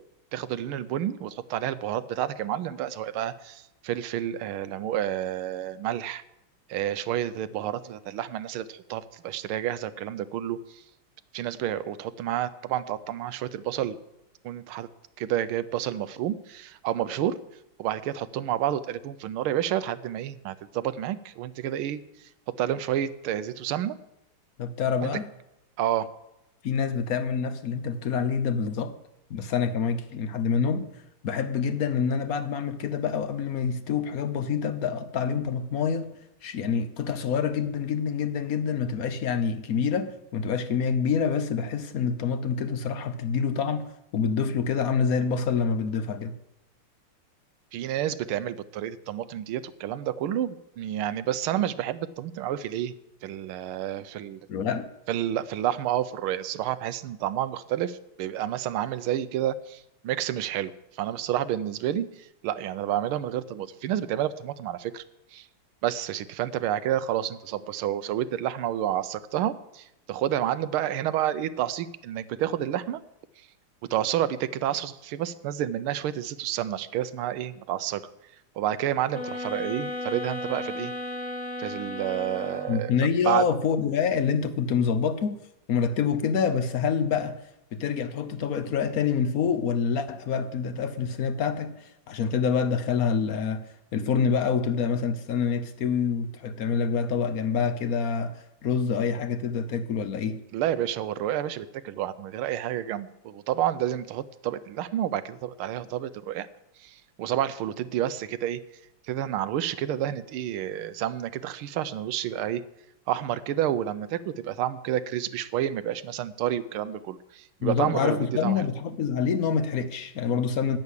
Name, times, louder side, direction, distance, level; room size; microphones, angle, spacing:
voice 1, 0.3-6.2 6.7-10.8 11.3-14.0 14.4-14.9 15.2-17.4 17.8-22.0 22.5-24.0 25.0-25.1 25.8-26.1 47.7-52.9 53.2-54.4 55.1-60.7 61.0-65.0 65.3-65.5 65.8-73.0 73.9-78.0 78.6-80.9 81.6-82.9 83.2-83.5 100.5-106.5 106.8-108.6 109.1-112.6 113.1-118.2 118.4-118.6, right 11 dB, 85° right, 1.6 m, -29 dB
voice 2, 24.6-25.3 26.6-28.9 29.3-30.9 31.2-36.1 36.4-46.3 54.5-54.9 82.7-85.4 85.7-87.4 87.7-93.6 93.9-98.4 98.6-100.4 117.6-120.8, left 6 dB, 55° left, 1.1 m, -26 dB
sound 1, 79.1-83.0, left 2 dB, 20° left, 1.8 m, -34 dB
10.5 x 9.9 x 8.3 m
omnidirectional pair, 2.3 m